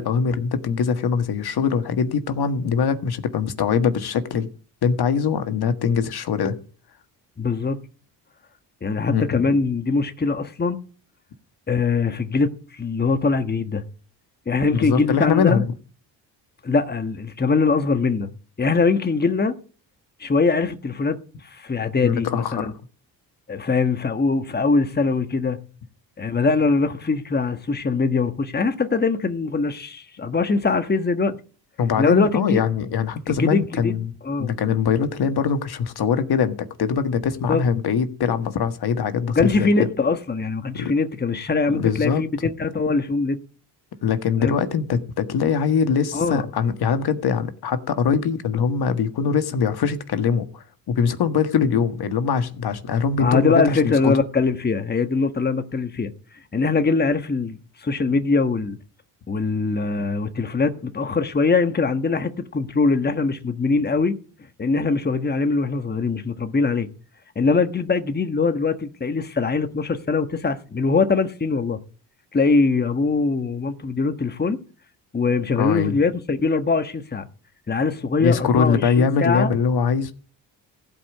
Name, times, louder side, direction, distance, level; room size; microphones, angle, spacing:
voice 1, 0.0-4.5 4.8-6.5 9.1-9.4 14.8-15.6 22.0-22.7 31.8-34.1 34.4-39.7 40.7-40.9 41.7-42.2 44.0-54.1 75.5-76.0 78.2-80.1, left 6 dB, 60° left, 1.6 m, -22 dB
voice 2, 7.4-7.8 8.8-10.8 11.7-13.8 14.5-15.6 16.6-18.3 18.6-19.6 20.2-22.7 23.5-25.6 26.2-31.4 32.0-32.6 33.4-33.9 34.2-34.5 37.5-37.7 39.3-43.4 44.4-44.6 46.1-46.4 53.2-56.1 56.5-58.8 59.3-64.1 64.6-66.9 67.3-71.8 72.3-74.6 75.1-77.3 77.7-79.5, left 4 dB, 25° left, 1.4 m, -22 dB
15.5 x 5.3 x 8.2 m
cardioid pair, 70°, 42 cm